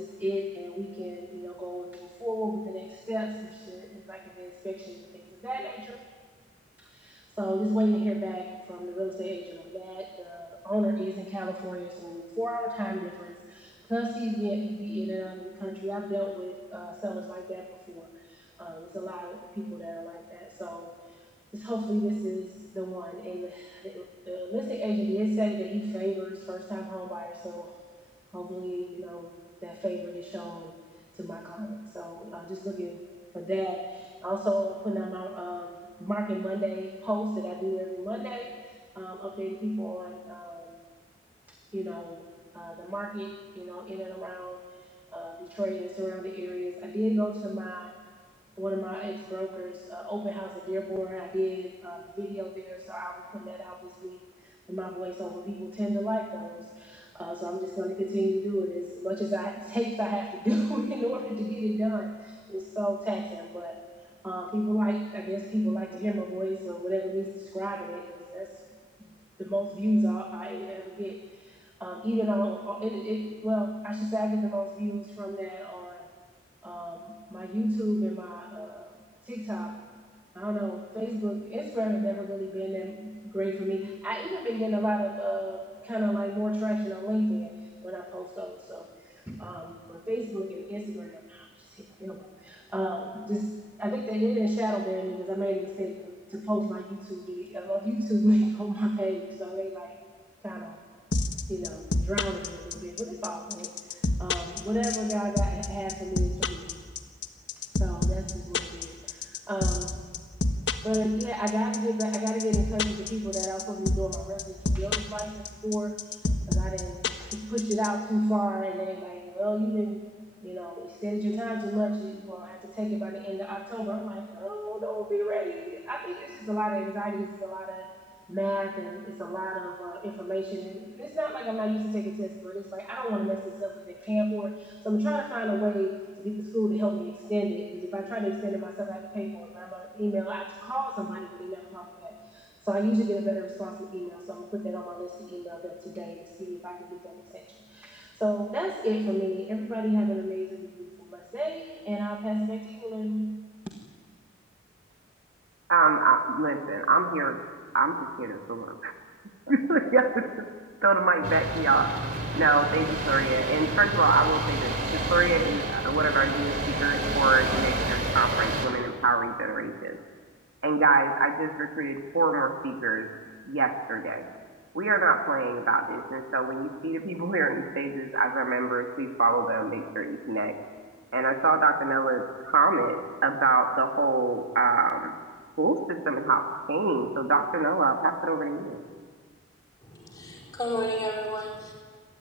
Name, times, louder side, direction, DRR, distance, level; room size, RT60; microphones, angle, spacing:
voice 1, 0.0-6.0 6.8-21.2 21.5-27.8 28.3-29.3 29.6-30.8 31.1-33.0 33.3-40.8 41.5-42.3 42.5-47.9 48.6-63.8 64.2-68.6 69.4-76.1 76.6-78.9 79.2-79.8 80.3-100.0 100.4-100.8 101.5-106.7 107.7-110.0 110.7-120.1 120.4-127.9 128.3-153.5, equal, 10° right, 2 dB, 1.9 m, -32 dB
sound 1, 101.1-117.9, left 2 dB, 75° left, 1.4 m, -26 dB
voice 2, 155.7-157.4 157.7-158.9 159.5-160.4 160.8-161.9 162.4-170.0 170.6-173.1 173.5-174.3 174.7-180.6 181.1-185.1 185.6-188.8, right 3 dB, 80° right, 5 dB, 2.1 m, -25 dB
sound 2, 161.2-168.7, right 2 dB, 50° right, 3.5 m, -30 dB
voice 3, 189.8-191.7, equal, 20° left, -1 dB, 4.4 m, -32 dB
26.5 x 18.5 x 9.7 m, 1.5 s
head